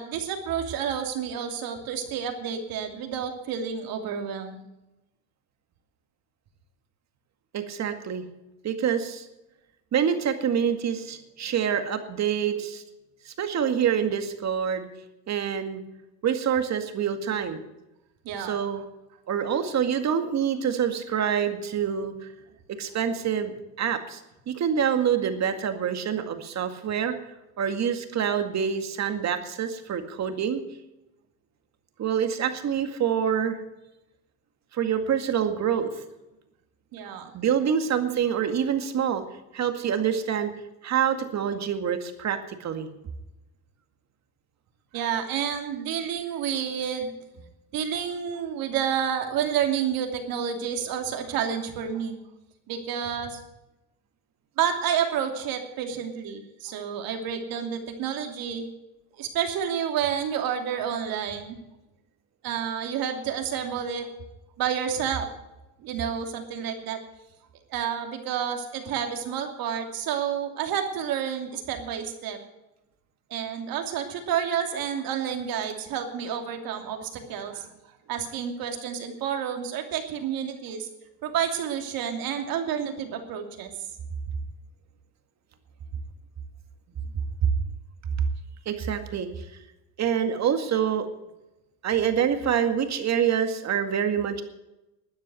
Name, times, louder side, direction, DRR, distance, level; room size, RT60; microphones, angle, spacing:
voice 1, 0.0-4.6 18.2-18.6 36.9-37.3 44.9-47.1 47.7-52.2 52.7-53.4 54.6-58.7 59.2-61.6 62.4-64.1 64.6-65.3 65.8-67.0 67.7-72.4 73.3-77.7 78.1-80.9 81.2-83.7, right 8 dB, 60° right, 4 dB, 2.9 m, -29 dB
voice 2, 7.5-8.2 8.6-9.3 9.9-12.8 13.3-14.9 15.3-15.8 16.2-17.6 18.4-18.8 19.3-22.1 22.7-24.2 24.5-27.1 27.6-30.6 32.0-33.6 34.7-36.0 37.3-39.2 39.5-40.5 40.8-42.9 88.7-89.5 90.0-91.1 91.8-94.4, right 8 dB, 45° right, 7 dB, 2.1 m, -26 dB
13.5 x 9.5 x 7.7 m, 0.96 s
supercardioid pair, 95°, 39 cm